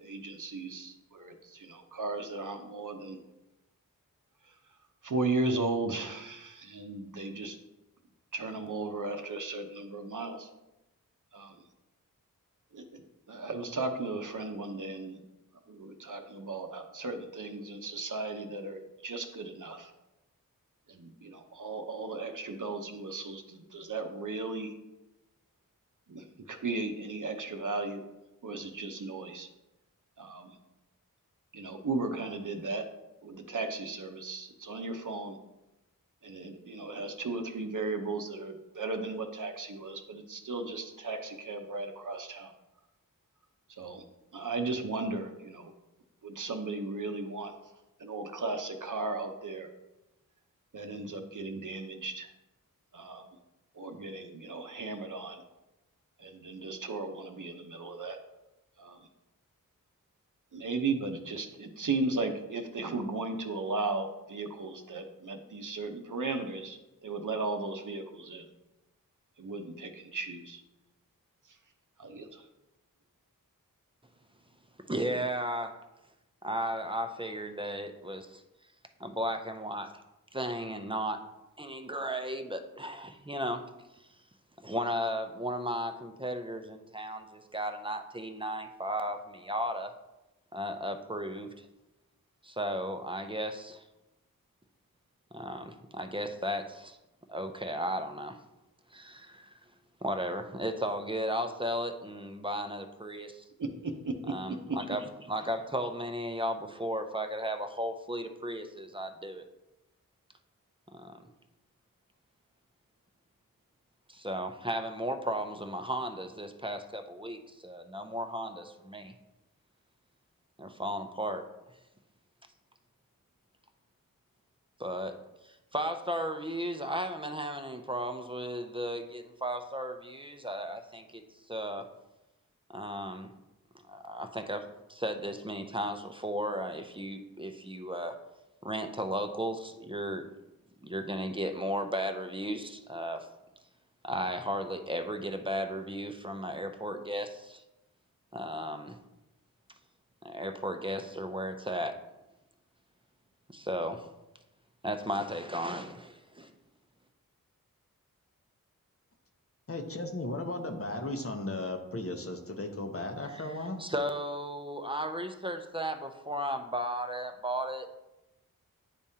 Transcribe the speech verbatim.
agencies where it's, you know, cars that aren't more than four years old, and they just turn them over after a certain number of miles. Um, I was talking to a friend one day, and we were talking about certain things in society that are just good enough. And, you know, all, all the extra bells and whistles, does that really create any extra value, or is it just noise? Um, you know, Uber kind of did that with the taxi service. It's on your phone, and it, you know, it has two or three variables that are better than what taxi was, but it's still just a taxi cab right across town. So I just wonder, you know, would somebody really want an old classic car out there that ends up getting damaged um, or getting, you know, hammered on? And, and does Turo want to be in the middle of that? Um, maybe, but it just, it seems like if they were going to allow vehicles that met these certain parameters, they would let all those vehicles in. They wouldn't pick and choose. I'll yield. Yeah, I, I figured that it was a black and white thing and not any gray, but, you know, One of one of my competitors in town just got a nineteen ninety-five Miata uh, approved, so I guess um, I guess that's okay. I don't know. Whatever, it's all good. I'll sell it and buy another Prius. um, like I've like I've told many of y'all before, if I could have a whole fleet of Priuses, I'd do it. Um, So, having more problems with my Hondas this past couple weeks. Uh, no more Hondas for me. They're falling apart. But, five-star reviews, I haven't been having any problems with uh, getting five-star reviews. I, I think it's, uh, um, I think I've said this many times before. Uh, if you if you uh, rent to locals, you're you're gonna get more bad reviews. Uh, I hardly ever get a bad review from my airport guests. Um, airport guests are where it's at. So, that's my take on it. Hey, Chesney, what about the batteries on the Priuses? Do they go bad after a while? So, I researched that before I bought it. Bought it.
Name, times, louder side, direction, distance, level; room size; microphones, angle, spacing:
voice 1, 0.0-3.2 5.0-7.6 8.3-10.5 11.3-11.6 12.7-13.0 13.3-15.2 15.7-19.9 20.9-24.7 26.1-28.0 28.4-29.5 30.2-30.5 31.5-32.8 33.2-35.4 36.2-42.5 43.8-44.0 44.3-45.7 46.2-47.5 48.0-49.7 50.7-52.3 52.9-53.3 53.7-55.4 56.2-58.2 58.8-59.0 60.5-68.4 69.4-70.6 72.0-72.4 103.6-105.0, right 3 dB, 60° right, 0.7 m, -36 dB
voice 2, 74.9-75.7 76.4-78.4 79.0-79.9 80.3-81.2 81.6-83.6 84.6-89.9 90.5-91.7 92.4-93.9 95.3-97.0 97.3-98.4 98.9-99.6 100.0-103.5 104.3-109.5 110.9-111.2 114.1-119.1 120.6-121.5 124.8-125.2 125.4-131.2 131.5-131.9 132.7-133.3 133.9-138.2 138.6-140.3 140.8-143.3 144.0-147.6 148.3-149.0 150.2-152.0 153.5-154.0 154.8-156.5 163.2-167.9, equal, 15° right, 0.5 m, -35 dB
voice 3, 159.7-163.8, left 2 dB, 40° left, 0.8 m, -36 dB
9.9 x 3.5 x 2.8 m
wide cardioid pair, 45°, 35 cm